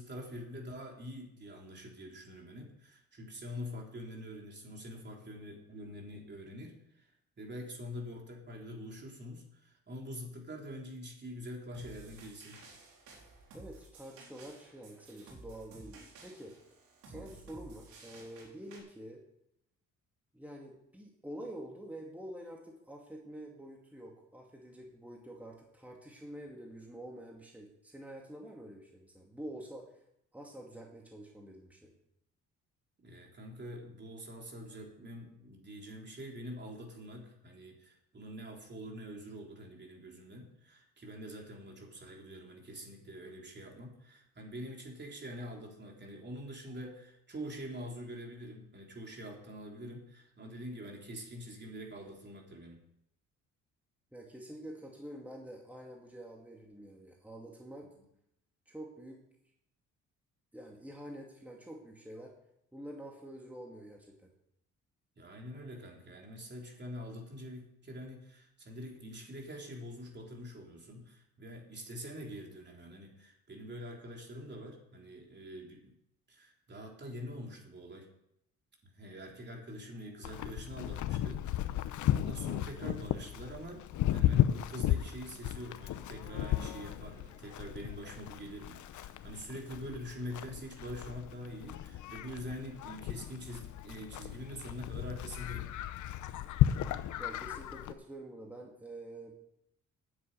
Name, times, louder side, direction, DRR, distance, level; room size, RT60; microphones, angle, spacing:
voice 1, 0.0-7.1 7.4-12.7 17.1-17.3 33.0-52.8 65.2-75.9 76.3-78.1 78.8-83.8 84.1-95.6, equal, 35° right, 0 dB, 3.7 m, -45 dB
sound 1, 11.7-18.8, right 3 dB, 90° right, 3.9 m, -54 dB
voice 2, 13.5-16.5 17.1-19.2 20.3-29.9 30.3-31.9 54.1-57.9 58.7-59.2 60.5-62.3 62.7-64.3 97.2-99.3, right 1 dB, 5° right, -1 dB, 2.4 m, -47 dB
Livestock farm animals working animals, 80.2-97.9, left 12 dB, 75° left, 0.8 m, -34 dB
9.9 x 7.7 x 9.2 m, 0.77 s
cardioid pair, 90°, 30 cm